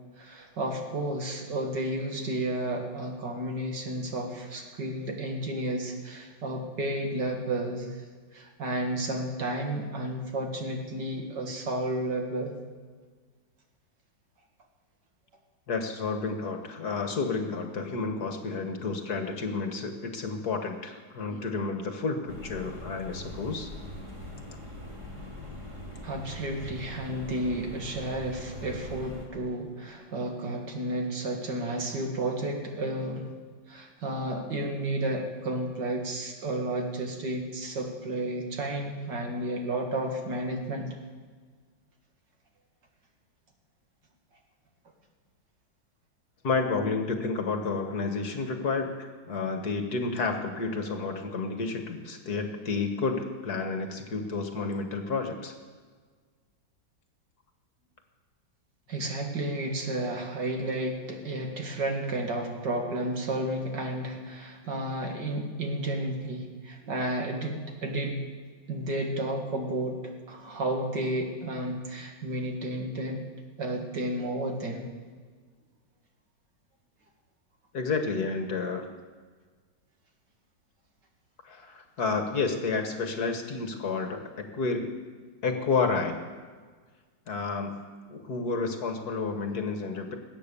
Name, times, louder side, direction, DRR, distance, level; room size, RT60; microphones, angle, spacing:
voice 1, 0.2-8.0 8.3-12.5 21.3-21.4 26.0-33.3 33.7-41.0 58.9-68.2 68.7-73.2 73.6-74.9, right 1 dB, 60° right, 2 dB, 2.6 m, -32 dB
voice 2, 15.7-23.7 46.4-55.5 77.7-78.9 81.4-84.9 85.4-86.2 87.3-87.8 88.1-90.2, left 4 dB, 55° left, 5 dB, 1.7 m, -30 dB
sound 1, 22.3-29.3, left 1 dB, 15° right, 2.7 m, -42 dB
21.0 x 8.9 x 6.9 m, 1.5 s
omnidirectional pair, 2.1 m